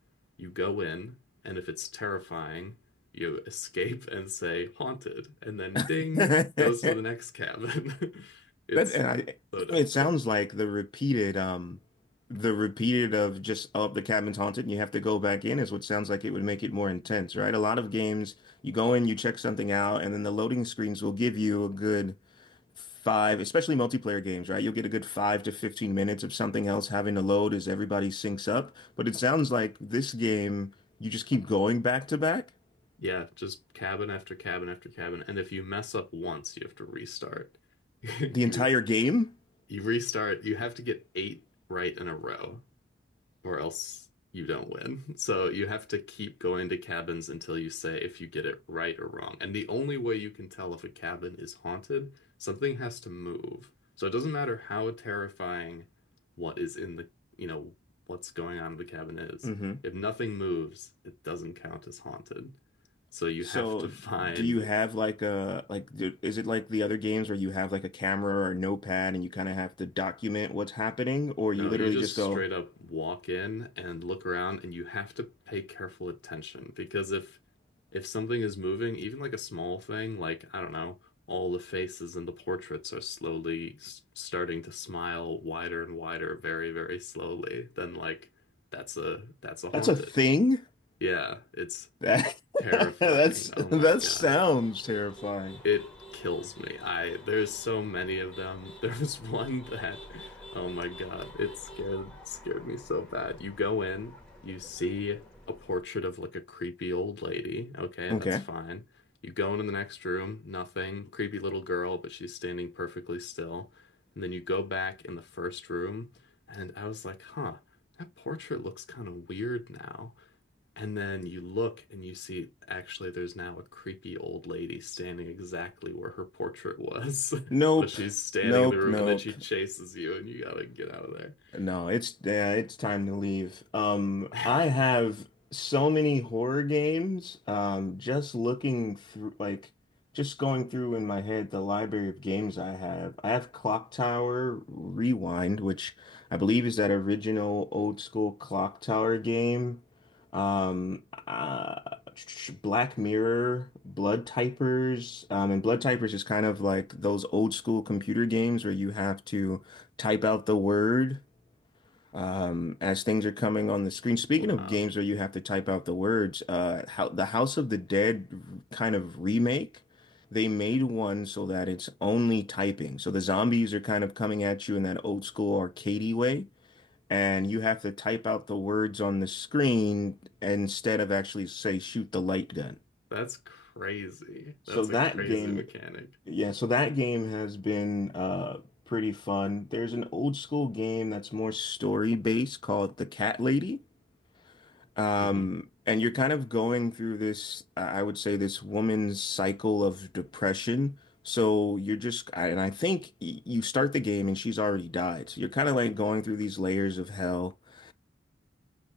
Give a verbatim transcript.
You go in, and if it's terrifying, you escape and say haunted, and then ding goes to the next cabin. But It's and I, so it desperate. sounds like the repeated um the repeated of just oh the cabin's haunted and you have to go back in is what sounds like it would make it more intense, right? A lot of games you go in, you check something out, and then the loading screens will give you a good five, especially multiplayer games, right? You'll get a good five to fifteen minutes of something else having to load as everybody syncs up. But it sounds like this game, you just keep going back to back. Yeah, just cabin after cabin after cabin, and if you mess up once, you have to restart. The You entire game? you restart, you have to get eight right in a row, or else you don't win. So you have to keep going to cabins until you say if you get it right or wrong. And the only way you can tell if a cabin is haunted, something has to move. So it doesn't matter how terrifying what is in the, you know, what's going on in the cabin is. Hmm. If nothing moves, it doesn't count as haunted. So you have to So, do you find, have like a like do, is it like the other games where you have like a camera or a notepad and you kind of have to document what's happening, or you no, you literally just just go, straight up walk in and look around, and you have to pay careful attention because if if something is moving, even like a small thing, like I don't know, all the faces in the portraits are slowly s starting to smile wider and wider, very, very slowly, then like that's a that's a that's a haunted. thing? Yeah, it's That terrifying. that's Oh my that God. sounds terrifying. It kills me. I there's so many of them. There was one that, oh my God, it scared scared me so bad. You go in, you see a portrait of like a creepy old lady. Okay, that's Okay. fine. You go into the next room, nothing. Creepy little girl, but she's standing perfectly still. And then you go back in the first room, and I was like, huh, that portrait looks kind of weird now. And then you look and you see actually there's now a creepy old lady standing exactly where her portrait was. So Nope. she's standing in the Nope. room and then Nope. she chases you and you gotta get out of there. No, it's yeah, it's time to leave. Um, I have so many horror games. Um, just looking through, like, just going through in my head the library of games I have. I have Clock Tower Rewind, which I believe is that original old school Clock Tower game. Um, uh, Black Mirror, Blood Typers, um, and Blood Typers is kind of like those old school computer games where you have to type out the word um, as things are coming on the screen. Speaking of Wow. games where you have to type out the words, uh, how the House of the Dead kind of remake, they made one so that it's only typing. So the zombies are kind of coming at you in that old school arcadey way, and you have to type out the words on the screen instead of actually say shoot the light gun. That's crazy. So That's a that crazy game, mechanic. yeah, so that game has been uh pretty fun. There's an old school game that's more story based called The Cat Lady. Hmm. Um, and you're kind of going through this, I would say, this woman's cycle of depression. So you're just, and I think y- you start the game and she's already died. So you're kind of like going through these layers of hell.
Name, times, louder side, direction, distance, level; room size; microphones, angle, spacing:
voice 1, 0.4-1.2 1.4-2.8 3.1-6.3 6.6-8.8 9.5-10.1 33.0-37.5 38.0-38.7 39.7-41.4 41.7-42.6 43.4-44.0 44.3-53.7 54.0-55.8 56.4-57.1 57.4-57.7 58.1-59.5 59.8-62.5 63.1-64.7 71.5-77.4 77.9-80.9 81.3-88.3 88.7-89.9 91.0-91.9 92.6-94.1 95.6-104.2 104.4-108.8 109.2-113.9 114.2-116.1 116.5-117.6 118.0-120.3 120.8-131.6 134.3-134.7 164.4-164.8 183.1-186.1 195.2-195.5, left 3 dB, 75° left, 0.7 m, -34 dB
voice 2, 6.1-6.9 8.8-9.2 9.7-11.8 12.3-18.3 18.6-22.1 23.0-30.7 31.0-32.4 38.3-39.3 59.4-59.8 63.4-63.9 64.4-72.4 89.7-90.6 92.0-95.6 108.1-108.4 127.5-127.9 128.4-129.2 131.5-139.7 140.1-149.8 150.3-161.2 162.1-169.7 170.3-176.5 177.1-180.1 180.4-182.7 184.7-185.6 186.3-193.8 195.0-200.9 201.2-207.9, left 3 dB, 25° left, 0.3 m, -28 dB
sound 1, 93.7-105.8, equal, 5° left, 0.9 m, -49 dB
5.4 x 2.6 x 3.4 m
head